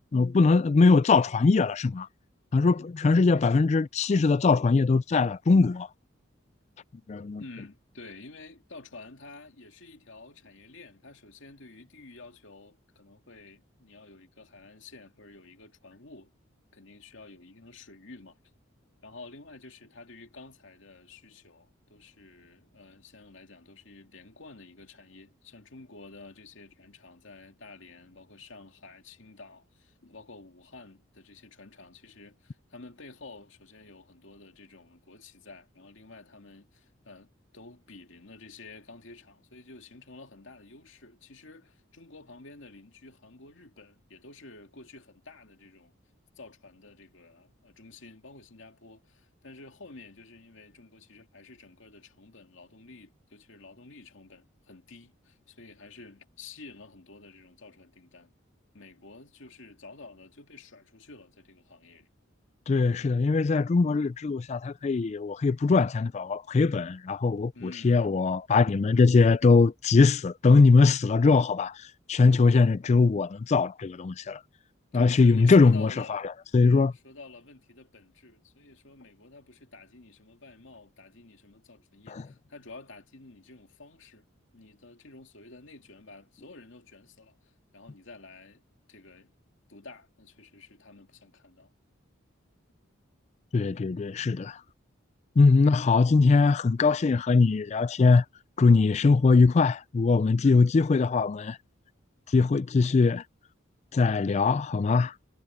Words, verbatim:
呃，不能没有造船业了，是吗？他说全世界百分之七十的造船业都在了中国。嗯，对，因为造船它也是一条产业链，它首先对于地域要求可能会，你要有一个海岸线或者有一个船坞，肯定需要有一定的水域嘛。然后另外就是它对于钢材的需求都是呃，相应来讲都是连贯的一个产业。像中国的这些船厂在大连、包括上海、青岛，包括武汉的这些船厂，其实他们背后首先有很多的这种国企在，然后另外他们呃都比邻了这些钢铁厂，所以就形成了很大的优势。其实中国旁边的邻居韩国、日本也都是过去很大的这种造船的这个呃中心，包括新加坡。但是后面就是因为中国其实还是整个的成本、劳动力，尤其是劳动力成本很低，所以还是吸引了很多的这种造船订单。美国就是早早的就被甩出去了，在这个行业里。对，是的，因为在中国这个制度下，它可以，我可以不赚钱对吧？我赔本，然后我补贴，嗯，我把你们这些都挤死，等你们死了之后，好吧，全球现在只有我能造这个东西了，然后是对，你用这种模说到了，式发展的。所以说，说到了问题的本质。所以说，美国它不是打击你什么外贸，打击你什么造船业，它主要打击你这种方式，你的这种所谓的内卷，把所有人都卷死了，然后你再来这个独大，那确实是他们不想看到。对对对，是的，嗯，那好，今天很高兴和你聊天，祝你生活愉快。如果我们既有机会的话，我们机会继续再聊，好吗？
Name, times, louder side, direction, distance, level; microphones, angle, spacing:
voice 1, 0.1-2.1 2.5-5.9 7.1-7.4 62.7-74.4 74.9-76.2 76.5-76.9 82.1-82.3 93.5-94.6 95.4-98.2 98.6-101.6 102.3-103.2 103.9-105.1, left 4 dB, 35° left, 0.3 m, -21 dB
voice 2, 7.4-16.3 16.7-18.4 19.0-45.9 46.3-58.3 58.7-62.1 67.5-68.0 74.9-84.3 84.5-88.6 88.9-89.3 89.7-91.7 93.9-94.0 100.4-100.9, left 3 dB, 70° left, 2.4 m, -50 dB
head